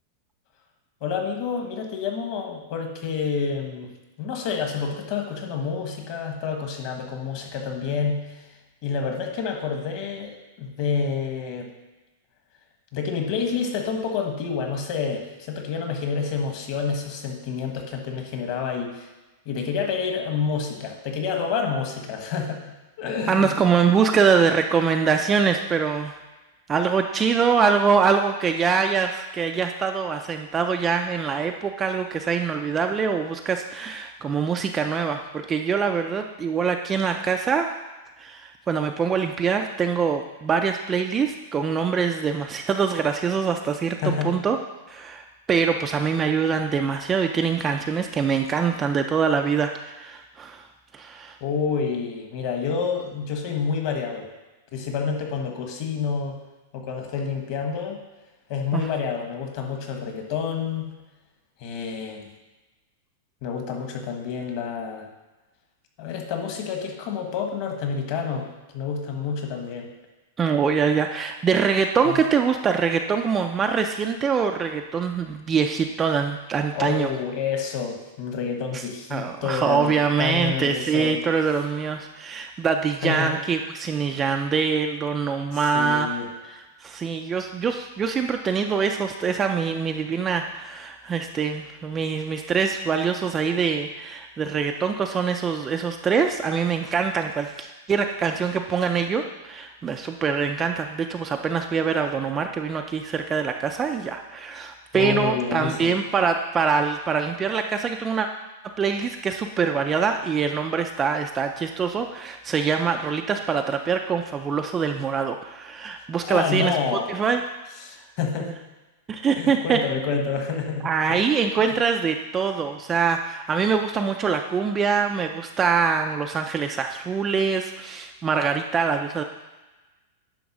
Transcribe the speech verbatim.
Hola amigo, mira, te llamo porque, mm, no sé, hace poquito estaba escuchando música, estaba cocinando con música también, y la verdad es que me acordé de, de que mi playlist está un poco antigua, no sé, siento que ya no me genera esa emoción, esos sentimientos que antes me generaba y, y te quería pedir música, te quería robar música. Andas como en búsqueda de recomendaciones, pero algo chido, algo, algo que ya hayas, que haya estado asentado ya en la época, algo que sea inolvidable, o buscas como música nueva. Porque yo la verdad, igual aquí en la casa, cuando me pongo a limpiar, tengo varias playlists con nombres demasiados graciosos hasta cierto punto, pero pues a mí me ayudan demasiado y tienen canciones que me encantan de toda la vida. Uy, mira, yo, yo soy muy variado, principalmente cuando cocino o cuando estoy limpiando, es muy variado. Me gusta mucho el reggaetón, eh, me gusta mucho también la... A ver, esta música que es como pop norteamericano, que me gusta mucho también. Mm, Oh, ya, ya. ¿De reggaetón qué te gusta? ¿Reggaetón como más reciente o reggaetón viejito de an- antaño? Oh, eso, un reggaetón Ah, viejito de antaño Obviamente, sí, tú eres de los míos. Daddy Yankee, Wisin y Yandel, Don Omar. Sí, Sí, yo, yo, yo siempre he tenido esos, esa mi, mi divina, este, mis, mis tres valiosos ahí de, de reggaetón, que son esos, esos tres. A mí me encantan, cualquier canción que pongan ellos, me súper encanta. De hecho, pues apenas fui a ver a Don Omar, que vino aquí cerca de la casa y ya. Pero uy, buenísimo. también para, para, para limpiar la casa yo tengo una playlist que es súper variada y el nombre está, está chistoso. Se llama Rolitas para trapear con Fabuloso del Morado. Búscala Ah, así en no. Spotify. Cuéntame, cuéntame. Ahí encuentras de todo. O sea, a mí me gusta mucho la cumbia, me gustan Los Ángeles Azules, Margarita, la diosa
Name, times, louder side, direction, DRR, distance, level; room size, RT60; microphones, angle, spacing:
voice 1, 1.0-3.9 4.2-8.5 8.8-11.7 12.9-19.1 19.4-23.5 44.0-44.3 51.4-54.3 54.7-56.4 56.7-58.0 58.5-60.9 61.6-62.2 63.4-65.1 66.0-68.5 68.7-69.9 72.0-72.2 76.7-81.2 83.0-83.3 85.5-86.3 104.9-106.0 116.2-117.2 117.8-118.5 119.3-121.2, left 6 dB, 40° left, 3 dB, 1.2 m, -28 dB
voice 2, 23.3-26.1 26.7-37.7 38.2-44.6 44.9-50.7 50.9-51.4 58.7-58.9 70.4-77.1 78.7-78.8 79.1-86.1 86.4-108.3 108.8-116.7 117.1-117.4 118.4-118.5 119.1-119.8 120.8-129.2, right 6 dB, 15° right, 4 dB, 0.3 m, -24 dB
10.0 x 3.4 x 6.0 m, 1.1 s
supercardioid pair, 170°, 0 cm